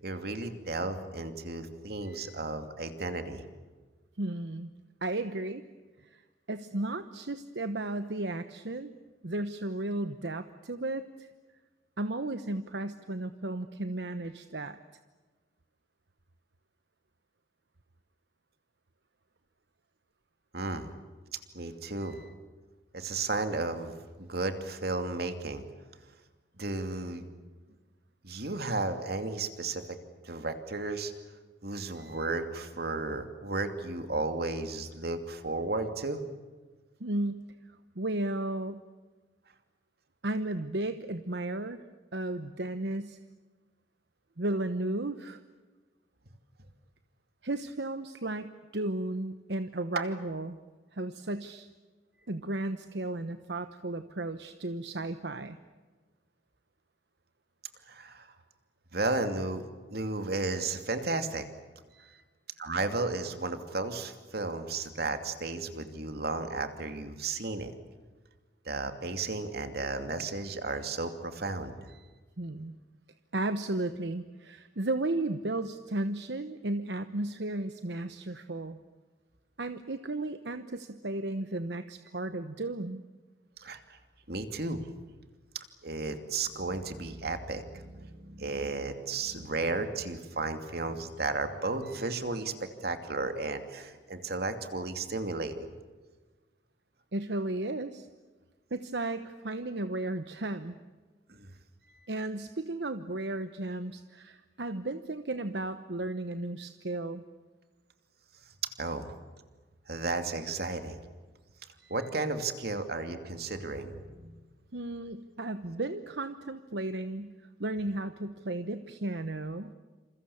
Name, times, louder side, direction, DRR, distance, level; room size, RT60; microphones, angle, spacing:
voice 1, 0.0-3.4 20.5-20.9 21.3-22.3 22.9-25.6 26.6-27.3 28.2-30.0 30.2-31.1 31.6-36.2 57.9-58.3 58.9-59.6 59.9-61.5 62.0-62.2 62.6-67.7 68.6-72.0 83.6-84.0 84.3-84.8 85.8-95.7 101.3-101.5 108.8-109.1 109.9-111.0 111.9-114.4, right 3 dB, 60° right, 7 dB, 2.7 m, -34 dB
voice 2, 4.2-4.7 5.0-5.6 6.0-6.2 6.5-8.9 9.2-11.3 12.0-14.8 37.0-37.4 38.0-38.8 40.2-41.8 42.1-43.2 44.4-45.4 47.4-50.6 50.9-51.7 52.3-55.6 72.4-72.8 73.3-78.8 79.6-83.0 97.1-98.1 98.7-100.8 102.1-107.2 114.7-117.3 117.6-119.7, right 2 dB, 75° right, 10 dB, 1.1 m, -34 dB
28.5 x 28.0 x 7.1 m, 1.3 s
head